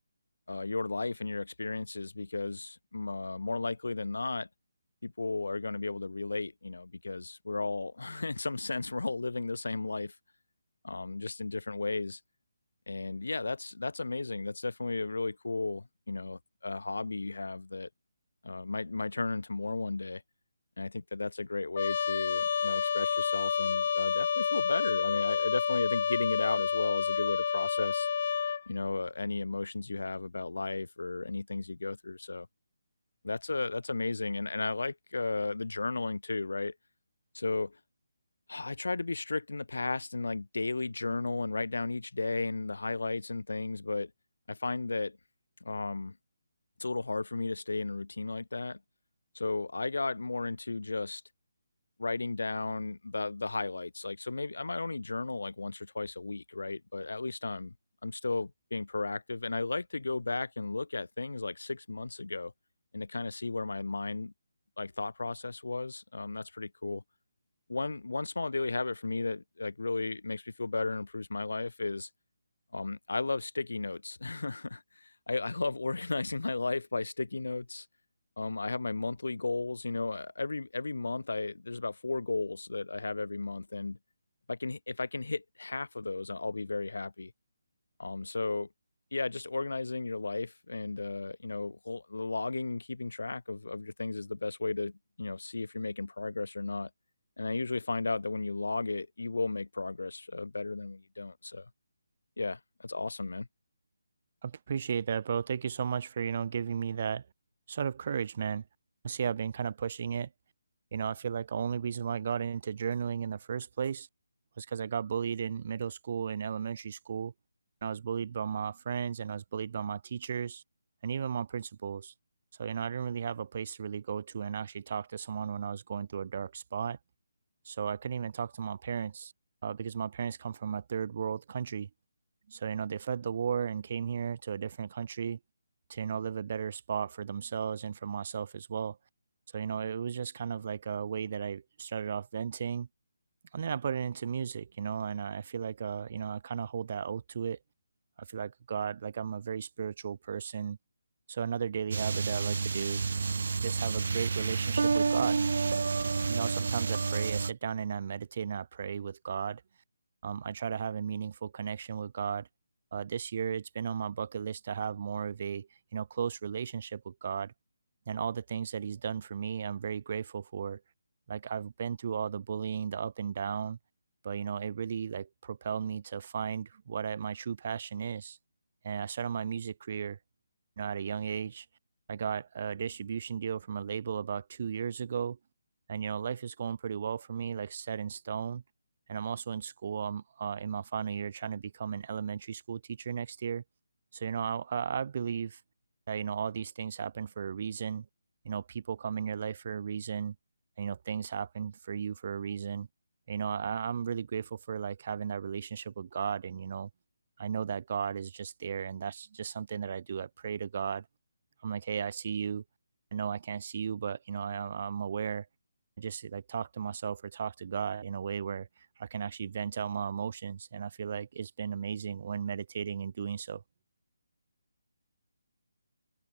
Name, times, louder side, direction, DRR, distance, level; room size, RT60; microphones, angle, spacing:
voice 1, 0.5-4.5 5.0-10.1 10.8-12.2 12.9-17.9 18.4-20.2 20.8-28.1 28.7-32.5 33.2-36.7 37.3-37.8 38.5-44.1 44.5-45.2 45.6-46.2 46.8-48.8 49.3-51.2 52.0-57.7 58.0-62.5 62.9-64.3 64.8-67.0 67.7-72.1 72.7-77.9 78.4-84.0 84.5-87.3 88.0-88.7 89.1-96.9 97.4-101.7 102.4-103.5, left 3 dB, 85° left, 4.5 m, -34 dB
Trumpet, 21.8-28.6, left 7 dB, 40° left, 1.3 m, -29 dB
voice 2, 104.4-107.3 107.7-108.6 109.0-110.3 110.9-114.1 114.6-117.3 117.8-120.6 121.0-122.1 122.6-127.0 127.7-129.3 129.6-131.9 132.5-135.4 135.9-139.0 139.5-142.9 143.5-147.6 148.2-150.8 151.3-153.1 153.6-155.4 156.3-159.6 160.2-162.5 162.9-167.5 168.1-170.8 171.3-173.8 174.2-178.4 178.8-180.2 180.8-181.7 182.1-185.4 185.9-188.6 189.1-193.6 194.1-195.6 196.1-198.1 198.5-200.4 200.8-202.9 203.3-206.9 207.4-211.1 211.6-212.6 213.1-215.5 216.0-218.7 219.0-223.6, right 7 dB, 40° right, 7.0 m, -35 dB
sound 1, 151.9-157.5, right 4 dB, 60° right, 2.7 m, -29 dB
open air
hypercardioid pair, 165°, 0 cm